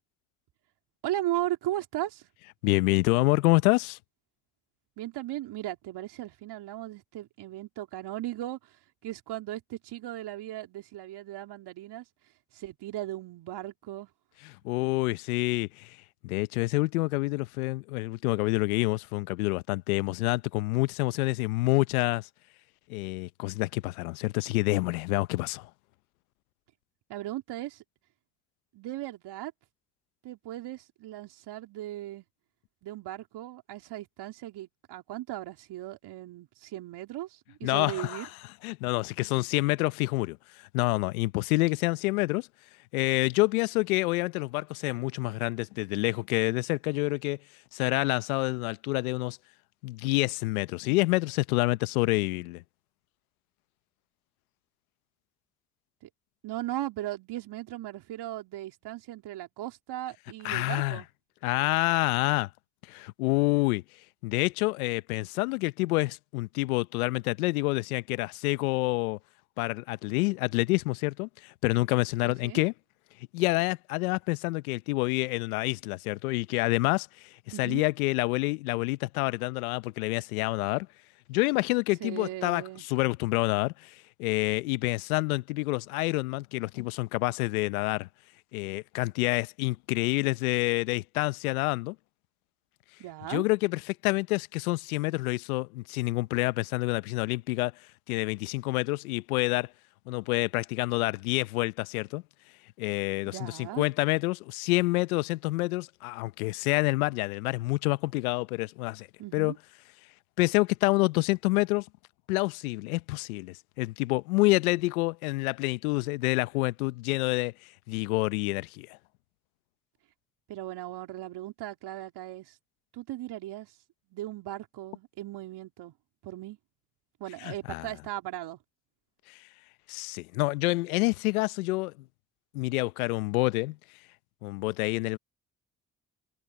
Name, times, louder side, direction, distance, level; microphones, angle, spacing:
voice 1, 1.0-2.3 5.0-8.8 9.0-12.0 12.5-14.1 27.1-27.8 28.7-29.5 30.2-32.3 32.8-38.3 56.0-56.1 56.4-61.1 72.2-72.6 77.5-77.8 82.0-82.8 93.0-93.4 103.3-103.9 109.2-109.6 120.5-122.6 122.9-123.7 124.1-125.9 126.2-126.6 127.2-128.6, right 14 dB, 70° right, 3.8 m, -37 dB
voice 2, 2.6-4.0 14.4-16.0 16.2-22.3 22.9-25.7 37.6-38.3 38.6-42.5 42.9-47.4 47.7-49.4 49.8-52.6 60.4-61.0 61.4-62.5 62.9-63.8 64.2-69.2 69.6-72.7 73.3-80.9 81.3-88.1 88.5-92.0 93.3-99.7 100.1-102.2 102.8-109.1 109.3-109.5 110.4-111.9 112.3-119.0 127.4-127.9 129.3-129.5 129.9-131.9 132.5-133.8 134.4-135.2, left 22 dB, 85° left, 1.0 m, -28 dB
hypercardioid pair, 45°, 42 cm